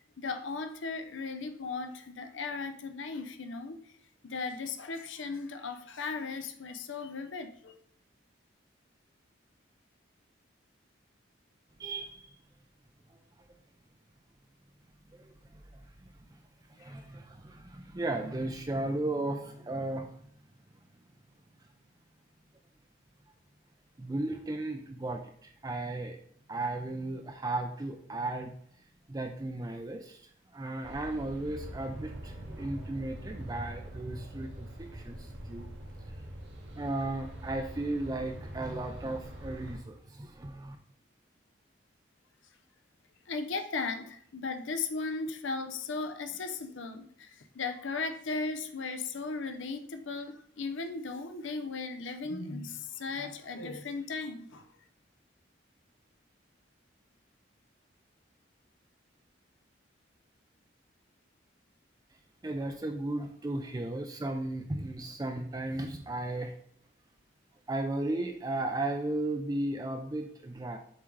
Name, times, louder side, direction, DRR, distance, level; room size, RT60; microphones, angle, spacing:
voice 1, 0.2-3.8 4.2-7.8 16.9-17.0 43.3-47.3 47.5-54.6, left 4 dB, 80° left, 8 dB, 0.6 m, -36 dB
voice 2, 11.8-12.2 15.2-15.6 16.7-20.2 24.0-26.2 26.5-28.6 29.1-35.7 36.0-36.1 36.7-40.8 62.4-66.5 67.7-70.8, right 2 dB, 20° right, 5 dB, 0.4 m, -35 dB
sound 1, 30.8-39.8, right 1 dB, 75° right, 1.4 m, -44 dB
7.4 x 3.8 x 4.6 m, 0.65 s
head